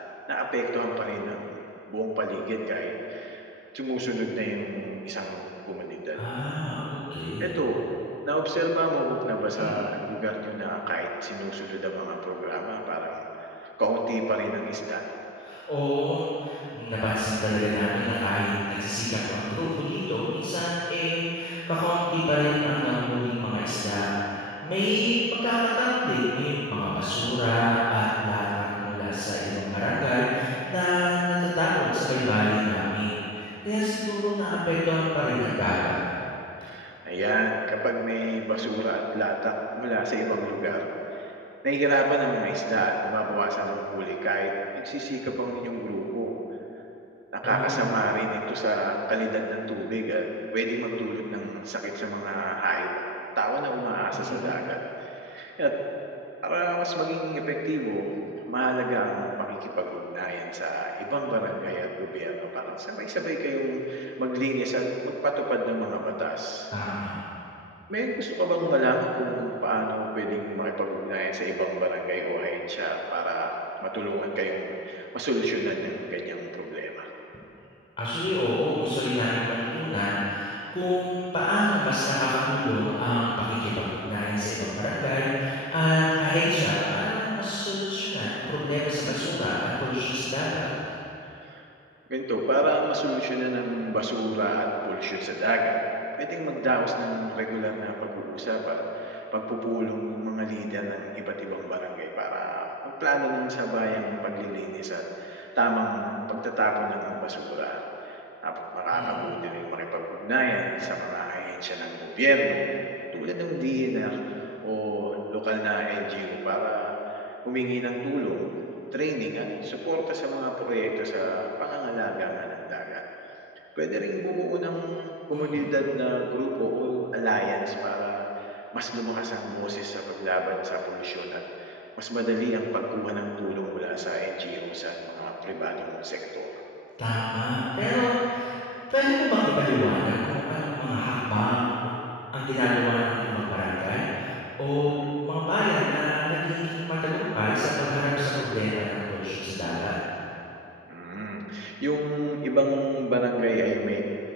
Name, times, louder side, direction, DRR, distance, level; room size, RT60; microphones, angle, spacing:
voice 1, 0.3-1.6 1.9-3.4 3.7-6.2 7.4-7.8 8.2-15.0 24.8-24.9 33.7-33.8 36.6-41.3 41.6-46.4 47.3-50.2 50.5-53.0 53.4-55.7 56.4-58.1 58.5-66.7 67.9-73.5 73.8-77.1 91.4-91.6 92.1-95.8 96.2-112.6 113.1-118.5 118.9-123.0 123.8-136.6 144.9-145.1 150.9-154.0, right 1 dB, 75° right, 0 dB, 3.1 m, -28 dB
voice 2, 6.1-7.5 9.6-9.8 15.4-36.0 47.4-47.8 54.1-54.5 66.7-67.2 78.0-90.7 108.9-109.2 125.3-125.6 137.0-138.6 138.9-141.7 142.3-150.0, left 1 dB, 30° left, -5 dB, 4.7 m, -27 dB
27.5 x 20.5 x 8.3 m, 2.8 s
head